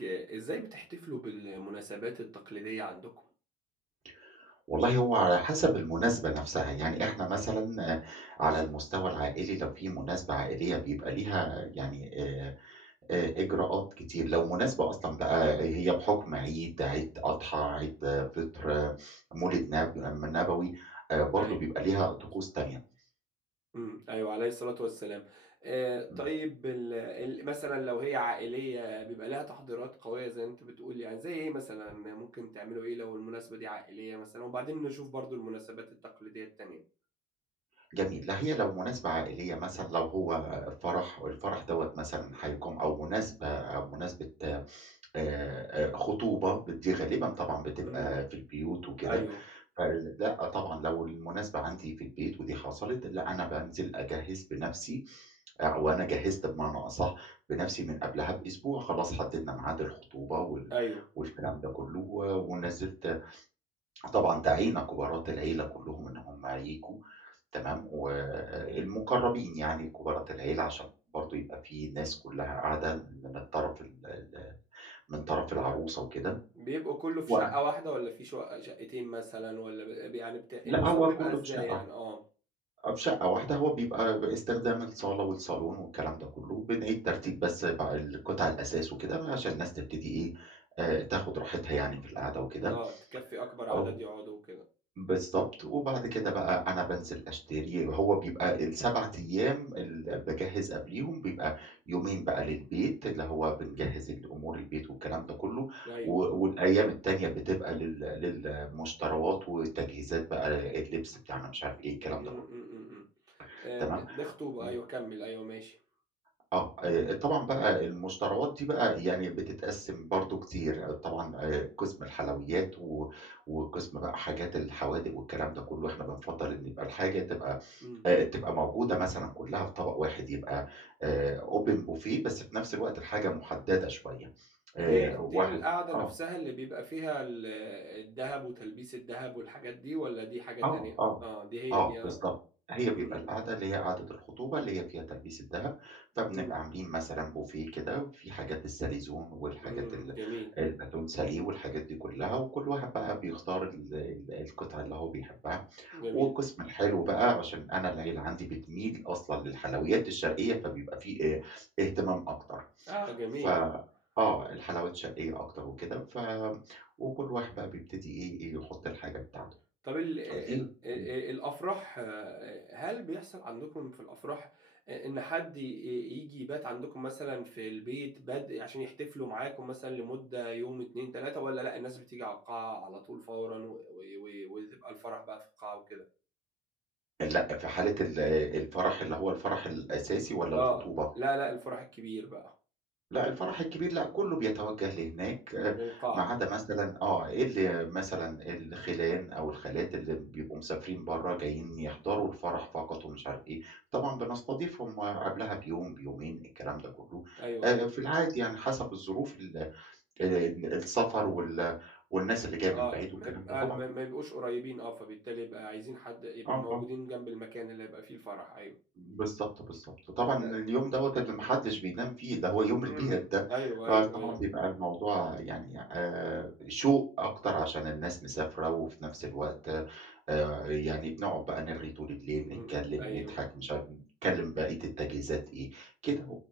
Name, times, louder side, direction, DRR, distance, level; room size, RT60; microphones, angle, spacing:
voice 1, 0.0-3.1 21.4-21.6 23.7-35.8 36.2-36.8 47.8-48.2 49.0-49.4 60.7-61.0 76.6-82.2 92.7-94.6 105.9-106.1 112.2-113.0 113.6-115.8 127.8-128.0 134.8-140.9 141.2-142.1 142.9-143.2 146.3-146.6 149.6-150.5 155.9-156.3 162.9-163.5 169.8-186.0 190.5-190.8 191.2-192.5 195.8-196.2 207.4-207.8 212.7-218.7 220.4-220.5 222.8-223.2 223.5-224.3 232.3-232.7 233.0-233.4, right 2 dB, 20° right, -2 dB, 0.6 m, -38 dB
voice 2, 4.1-22.8 26.1-26.2 37.9-44.1 44.4-49.2 49.8-60.7 61.4-63.4 64.1-70.9 71.1-76.4 77.3-77.5 80.6-81.8 82.8-92.7 93.7-93.9 95.0-112.4 113.4-114.2 114.6-114.7 116.5-134.5 134.7-135.6 135.9-136.1 140.6-141.2 141.7-142.3 142.7-163.1 163.4-163.8 164.2-169.5 170.3-170.7 170.9-171.1 187.2-190.6 191.0-191.1 193.1-213.0 213.3-213.4 216.4-216.8 219.0-219.9 220.2-236.4, right 3 dB, 40° right, -2 dB, 1.0 m, -33 dB
2.9 x 2.3 x 2.5 m, 0.33 s
cardioid pair, 110°, 17 cm